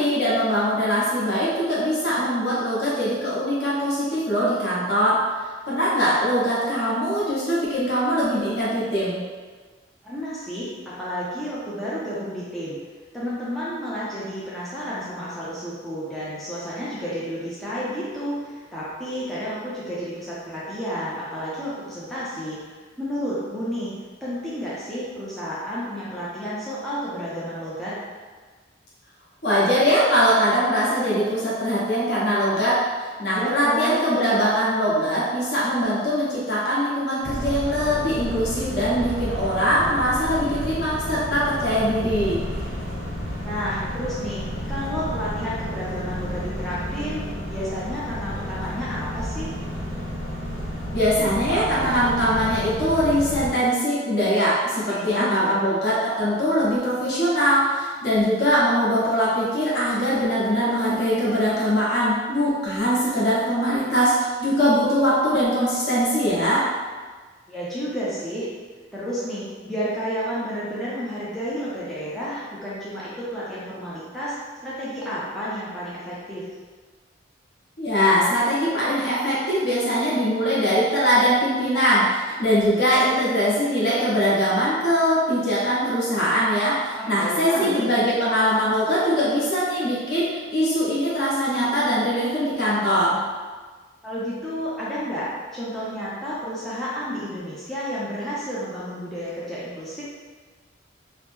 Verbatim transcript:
dan membangun relasi baik juga bisa membuat logat jadi keunikan positif loh di kantor. Pernah nggak logat kamu justru bikin kamu lebih diingat di tim? Pernah sih, apalagi waktu baru gabung di tim. Teman-teman malah jadi penasaran sama asal-usulku dan suasananya juga jadi lebih cair gitu. Tapi kadang aku juga jadi pusat perhatian, apalagi waktu presentasi. Menurutmu nih, penting nggak sih perusahaan punya pelatihan soal keberagaman logat? Wajar ya kalau kadang merasa jadi pusat perhatian karena logat. Nah, pelatihan keberagaman logat bisa membantu menciptakan lingkungan kerja yang lebih inklusif dan bikin orang merasa lebih diterima serta percaya diri. Nah, terus nih, kalau pelatihan keberagaman logat diterapin, biasanya tantangan utamanya apa sih? Biasanya ya tantangan utamanya itu resentensi budaya seperti anggapan logat tentu lebih profesional dan juga mengubah pola pikir agar benar-benar menghargai keberagamaan bukan sekedar formalitas, juga butuh waktu dan konsistensi ya. Ya juga sih. Terus nih, biar karyawan benar-benar menghargai logat daerah, bukan cuma ikut pelatihan formalitas, strategi apa nih yang paling efektif? Ya, strategi paling efektif biasanya dimulai dari teladan pimpinan dan juga integrasi nilai keberagaman ke kebijakan perusahaan ya. Nah, sesi berbagi pengalaman logat juga bisa nih bikin isu ini terasa nyata dan relevan di kantor. Kalau gitu, ada nggak contoh nyata perusahaan di Indonesia yang berhasil membangun budaya kerja inklusif?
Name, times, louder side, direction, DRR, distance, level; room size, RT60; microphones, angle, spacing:
voice 1, 0.0-5.2 5.7-9.2 29.4-42.4 50.9-66.6 77.8-93.2, equal, 60° left, -8 dB, 1.0 m, -22 dB
voice 2, 10.0-12.8 13.1-22.6 23.0-27.9 33.3-34.1 43.4-44.4 44.7-47.2 47.5-49.5 54.9-55.6 67.5-68.5 68.9-74.4 74.6-76.4 87.0-87.9 94.0-100.0, equal, ahead, -10 dB, 0.4 m, -31 dB
sound 1, 37.2-53.5, equal, 35° left, 1.2 m, -31 dB
2.9 x 2.0 x 3.4 m, 1.4 s
head